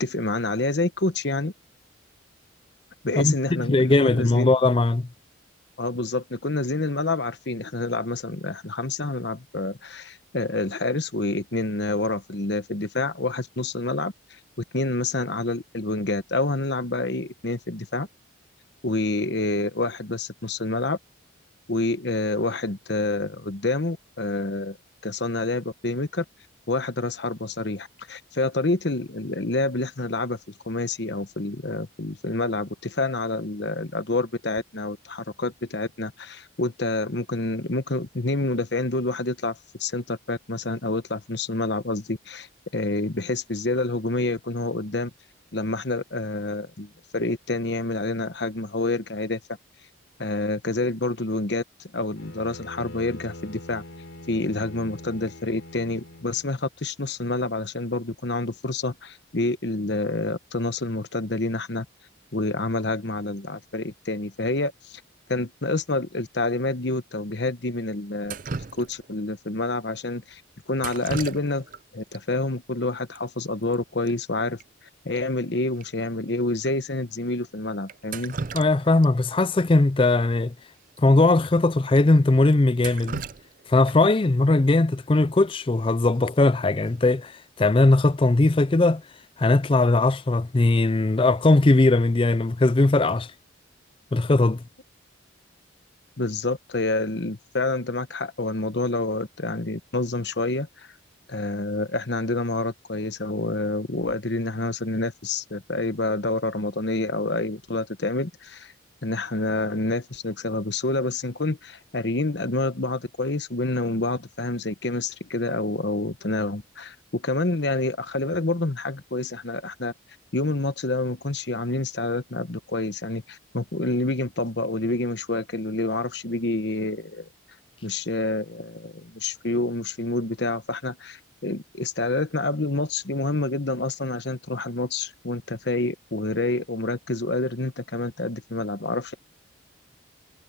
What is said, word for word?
تتفق معانا عليها زي الكوتش يعني، بحيث ان احنا تفرق نكون جامد نازلين. الموضوع ده معانا. اه بالظبط، نكون نازلين الملعب عارفين احنا هنلعب مثلا، احنا خمسة هنلعب آه، آه، الحارس واتنين ورا في ال- في الدفاع، واحد في نص الملعب واتنين مثلا على ال- الوينجات، او هنلعب بقى ايه اتنين في الدفاع وواحد بس في نص الملعب، وواحد قدامه آه، كصانع لعب بلاي ميكر، وواحد راس حربة صريح. فهي طريقة ال- ال- اللعب اللي احنا نلعبها في الخماسي أو في ال- في ال- في الملعب، واتفقنا على ال- الأدوار بتاعتنا والتحركات بتاعتنا. وأنت ممكن ممكن اتنين من المدافعين دول، واحد يطلع في السنتر باك مثلا أو يطلع في نص الملعب قصدي، آه، بحيث في الزيادة الهجومية يكون هو قدام، لما احنا آه، الفريق التاني يعمل علينا هجمة هو يرجع يدافع. آه كذلك برضو الوينجات أو راس الحربة يرجع في الدفاع في الهجمة المرتدة للفريق التاني، بس ما يخطيش نص الملعب علشان برضو يكون عنده فرصة للاقتناص المرتدة لينا احنا، وعمل هجمة على ال- على الفريق التاني. فهي كانت ناقصنا التعليمات دي والتوجيهات دي من ال- الكوتش في ال- في الملعب، عشان يكون على الأقل بينا تفاهم، وكل واحد حافظ أدواره كويس وعارف هيعمل إيه ومش هيعمل إيه وإزاي يساند زميله في الملعب. فاهمني؟ انا فاهمك، بس حاسك انت يعني في موضوع الخطط والحاجات دي انت ملم جامد. فانا في رايي المره الجايه انت تكون الكوتش وهتظبط لنا الحاجه، يعني انت تعمل لنا خطه نظيفه كده. هنطلع بالعشرة اتنين، ارقام كبيره من دي، يعني نبقى كاسبين فرق عشرة بالخطط دي. بالظبط، هي ال- فعلا انت معاك حق. هو الموضوع لو يعني تنظم شوية، آه، احنا عندنا مهارات كويسة و- وقادرين ان احنا مثلا ننافس في اي بقى دورة رمضانية او اي بطولة تتعمل، ان احنا ننافس ونكسبها بسهولة، بس نكون قاريين ادمغة بعض كويس، وبيننا وبين بعض فاهم زي كيمستري كده او او تناغم. وكمان يعني خلي بالك برضه من حاجة كويسة، احنا احنا يوم الماتش ده ما بنكونش عاملين استعداداتنا قبل كويس يعني. اللي بيجي مطبق واللي بيجي مش واكل واللي ما يعرفش بيجي مش مش في يوم مش في المود بتاعه. فاحنا استعداداتنا قبل الماتش دي مهمة جدا أصلا، عشان تروح الماتش وأنت فايق ورايق ومركز وقادر إن أنت كمان تأدي في الملعب. معرفش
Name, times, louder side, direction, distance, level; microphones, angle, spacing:
voice 1, 0.0-1.5 3.0-4.5 5.8-14.4 14.7-18.1 18.8-21.0 21.7-24.8 25.0-26.2 26.7-30.4 30.6-42.5 42.7-45.1 45.5-49.4 50.2-51.6 51.9-53.8 54.3-61.8 62.3-65.0 65.3-68.4 68.8-70.4 70.7-71.6 71.9-74.6 75.0-78.4 96.2-100.9 101.3-108.7 109.0-119.9 120.3-127.3 127.8-139.1, left 2 dB, 60° left, 1.1 m, -28 dB
voice 2, 3.2-5.1 78.5-80.5 81.0-83.2 83.7-87.3 87.6-89.0 89.4-93.3 94.1-94.6, left 2 dB, 25° left, 0.4 m, -19 dB
Bowed string instrument, 52.2-56.6, left 1 dB, 80° left, 3.5 m, -42 dB
Drip, 68.2-69.2 70.8-71.8 72.1-72.2 73.2-73.3 73.5-73.8 74.1-74.2 74.6-74.7 75.1-75.2 75.8-75.9 76.6-76.7 77.9-79.1 79.5-79.6 80.9-81.0 81.4-81.5 82.0-82.1 82.5-84.2 86.2-86.5 86.9-87.3, right 4 dB, 45° right, 0.5 m, -35 dB
head